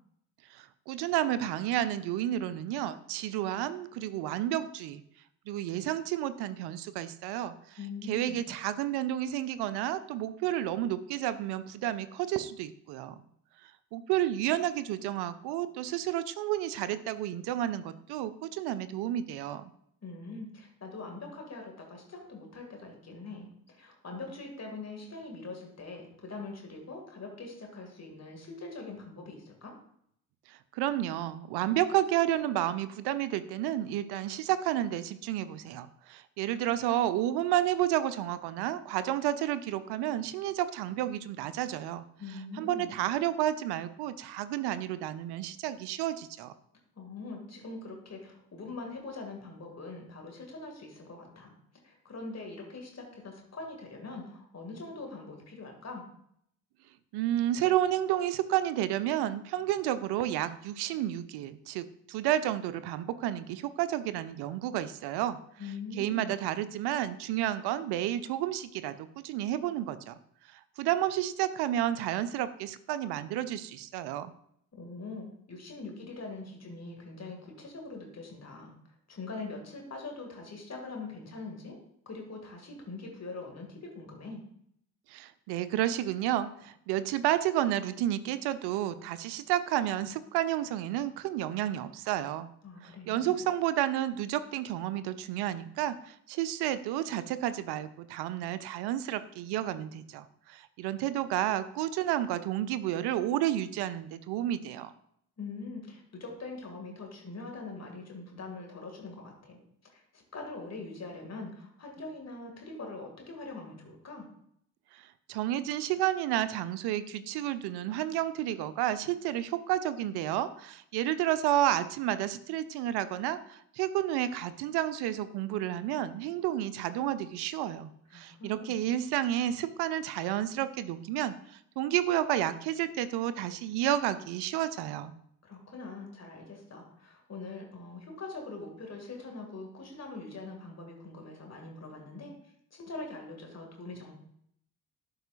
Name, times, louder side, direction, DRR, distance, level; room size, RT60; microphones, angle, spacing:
voice 1, 0.5-5.0 5.5-7.5 8.1-13.2 13.9-19.6 30.5-42.0 42.6-46.5 57.1-65.4 66.0-70.2 70.5-74.3 85.1-92.5 93.1-104.9 114.9-115.0 115.3-131.3 131.8-135.1, right 12 dB, 55° right, 14 dB, 0.6 m, -31 dB
voice 2, 7.8-8.4 20.0-29.7 42.2-42.9 47.0-51.5 51.8-56.0 65.6-66.4 74.7-78.7 79.1-81.8 82.1-84.4 92.6-93.4 105.4-109.6 109.9-114.3 128.1-128.8 135.4-144.1, left 3 dB, 35° left, 2 dB, 2.3 m, -43 dB
12.0 x 4.9 x 2.5 m, 0.69 s
figure-of-eight pair, 40°, 46 cm